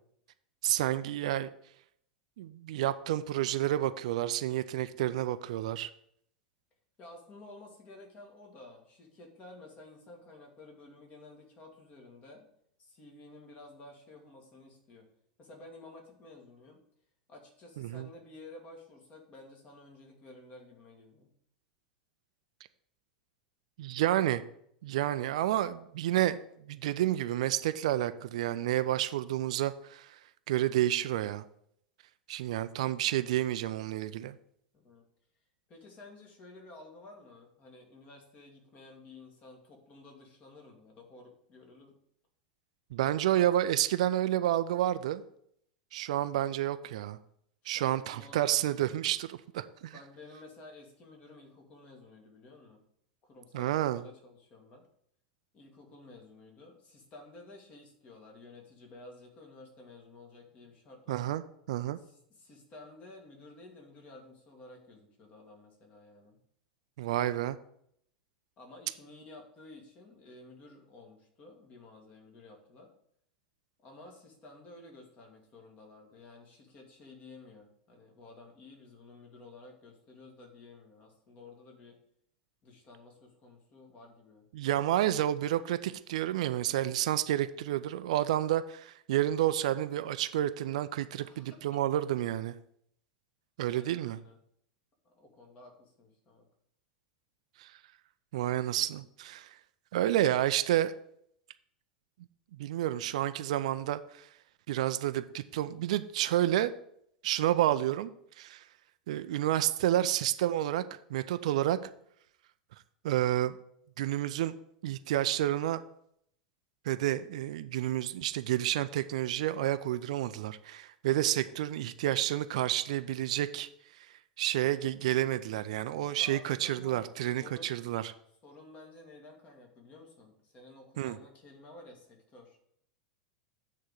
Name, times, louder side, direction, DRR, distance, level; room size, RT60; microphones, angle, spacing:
voice 1, 0.6-1.5 2.4-5.9 17.8-18.1 23.8-24.4 24.8-26.4 26.7-30.2 30.5-31.4 32.3-34.4 42.9-45.2 45.9-47.2 47.7-49.9 53.5-54.0 61.1-61.4 61.7-62.0 67.0-67.6 84.5-92.5 93.6-94.2 97.6-97.7 98.3-99.6 99.9-100.9 102.6-104.3 104.7-106.7 107.2-108.1 108.4-108.6 109.1-110.8 111.1-111.8 113.0-113.6 114.0-114.6 114.8-115.8 116.8-123.7 124.0-124.1 124.4-128.1 131.0-131.2, right 13 dB, 60° right, 12 dB, 0.4 m, -30 dB
voice 2, 7.0-12.4 12.8-15.1 15.4-16.8 17.3-21.3 34.7-35.1 35.7-42.0 47.6-49.2 49.9-52.8 53.2-54.9 55.5-61.2 62.0-66.4 68.6-72.9 73.8-82.0 82.6-84.5 91.1-91.6 93.6-94.4 95.0-96.5 126.0-127.1 127.4-127.8 128.4-132.6, left 2 dB, 35° left, 2 dB, 1.9 m, -53 dB
8.6 x 3.7 x 6.4 m, 0.71 s
figure-of-eight pair, 85°, 4 cm